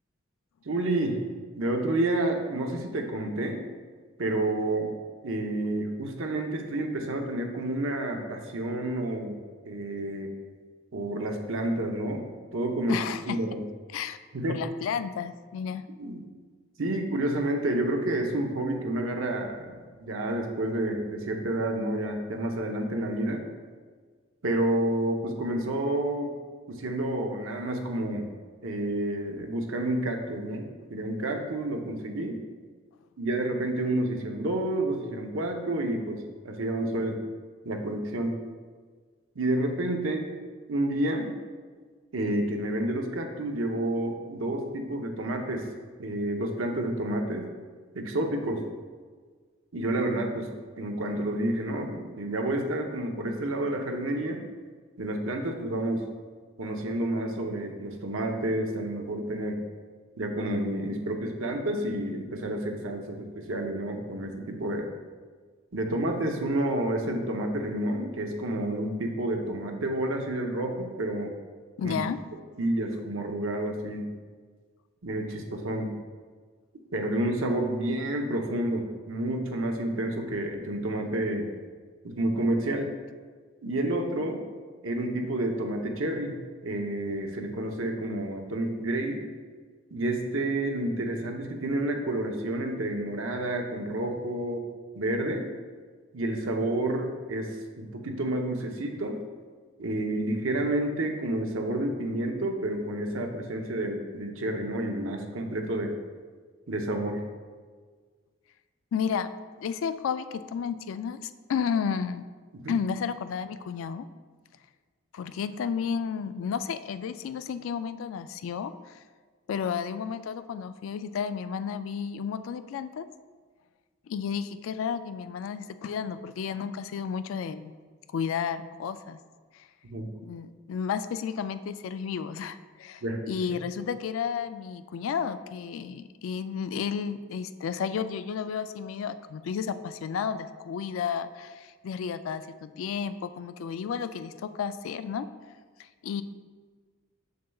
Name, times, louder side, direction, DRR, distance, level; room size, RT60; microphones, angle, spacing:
voice 1, 0.6-1.2 1.5-3.7 4.2-4.9 5.2-9.4 9.7-10.3 10.9-13.0 13.2-13.7 14.3-14.6 16.0-16.2 16.8-23.4 24.4-26.3 26.7-28.3 28.6-32.4 33.2-37.2 37.6-38.4 39.4-40.3 40.7-41.3 42.1-45.7 46.0-47.5 47.9-48.6 49.7-50.5 50.8-54.4 55.0-56.0 56.6-59.6 60.2-64.9 65.7-71.3 71.8-71.9 72.6-74.1 75.0-75.9 76.9-81.5 82.0-82.9 83.6-84.4 84.8-86.4 86.6-89.2 89.9-94.6 95.0-95.5 96.1-99.2 99.8-105.9 106.7-107.2 112.5-112.8 129.9-130.1 133.0-133.2, right 1 dB, 80° right, 3 dB, 0.8 m, -29 dB
voice 2, 12.9-13.4 13.9-14.2 14.5-15.9 71.8-72.2 108.9-109.3 109.6-112.3 112.7-114.1 115.1-119.0 119.5-123.1 124.1-127.7 128.1-129.2 129.5-129.7 130.2-145.3 145.8-146.2, left 7 dB, 75° left, 12 dB, 0.3 m, -32 dB
6.7 x 6.5 x 2.3 m, 1.5 s
head